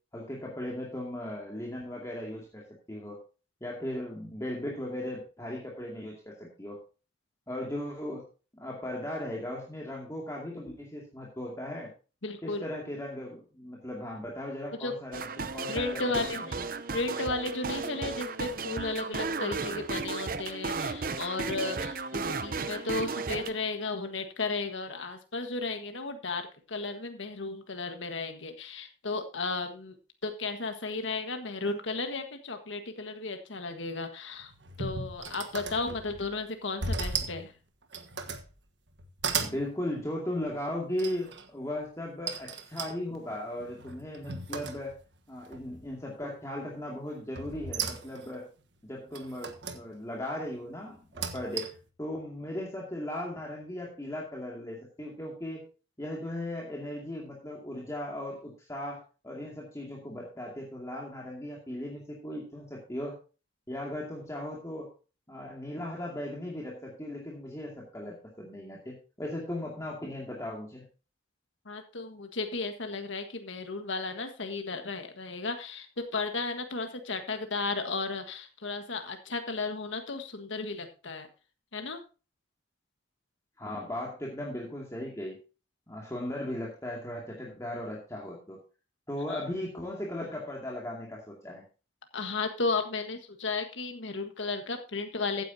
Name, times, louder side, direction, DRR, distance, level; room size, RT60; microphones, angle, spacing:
voice 1, 0.1-2.6 2.9-3.2 3.6-6.8 7.5-8.2 8.5-11.9 12.4-16.5 39.4-44.9 45.3-48.5 48.8-55.7 56.0-63.2 63.7-64.9 65.3-70.8 83.6-85.4 85.9-88.6 89.1-91.6, left 1 dB, 15° left, -3 dB, 2.4 m, -37 dB
voice 2, 12.2-12.6 14.8-14.9 15.7-16.4 16.9-30.0 30.2-34.5 34.8-37.5 71.6-81.3 81.7-82.0 89.3-89.4 92.1-95.4, left 3 dB, 90° left, 6 dB, 1.6 m, -34 dB
sound 1, 15.1-23.5, right 4 dB, 50° right, 0.7 m, -34 dB
sound 2, 34.4-36.3 36.8-37.4 37.8-38.5 38.9-39.6 41.0-41.5 42.3-45.2 45.5-46.0 47.4-48.4 49.1-49.8 51.0-51.9, right 5 dB, 70° right, 1.4 m, -36 dB
15.0 x 9.2 x 2.8 m, 0.34 s
head